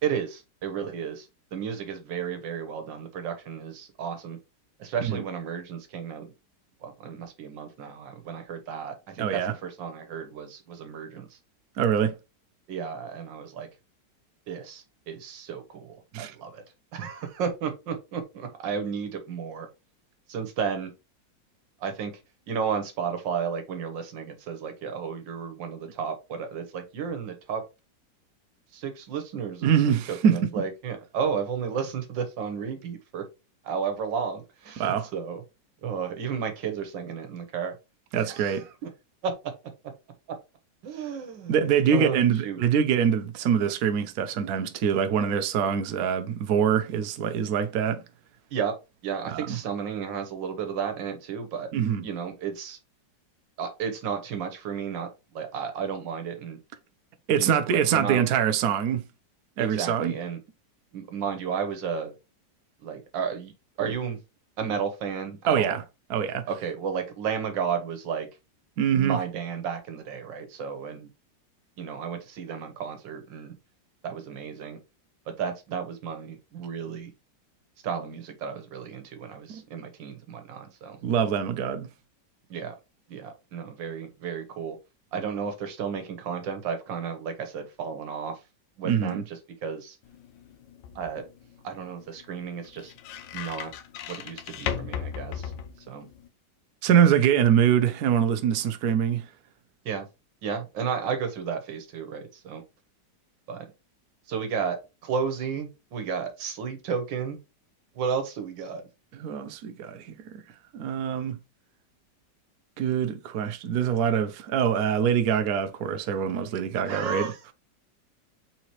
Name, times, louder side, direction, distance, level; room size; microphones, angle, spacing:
voice 1, 0.0-4.4 4.8-6.3 6.8-11.4 12.7-13.7 14.5-16.6 16.9-19.7 20.3-20.9 21.8-22.2 22.5-27.6 28.7-33.2 33.6-35.4 35.8-37.7 38.2-38.9 39.2-39.5 40.8-41.6 41.9-42.6 48.5-48.8 49.0-51.7 52.0-52.8 53.6-56.6 57.4-58.2 59.6-60.4 60.9-62.1 62.8-63.5 63.8-64.2 64.6-65.8 66.5-68.3 69.0-71.1 71.8-73.6 74.0-74.8 75.3-77.1 77.8-81.0 82.5-82.7 83.1-84.8 85.1-88.4 88.8-90.0 90.9-91.2 91.6-92.9 93.3-93.7 94.1-95.5 95.9-96.1 99.8-100.1 100.4-102.6 103.5-103.7 104.3-107.4 107.9-108.8 116.9-117.5, right 6 dB, 85° right, 1.7 m, -33 dB
voice 2, 9.2-9.5 11.8-12.1 16.1-16.3 29.6-30.5 34.8-35.1 38.1-38.7 41.5-48.0 49.3-49.6 51.7-52.0 57.3-59.0 59.6-60.1 65.5-65.8 66.1-66.4 68.8-69.2 79.5-79.6 81.0-81.9 88.8-89.2 96.8-99.3 109.1-110.4 110.7-111.4 112.8-117.3, right 8 dB, 65° right, 1.0 m, -24 dB
sound 1, 90.0-96.3, left 8 dB, 80° left, 1.3 m, -38 dB
4.3 x 3.8 x 3.0 m
omnidirectional pair, 2.0 m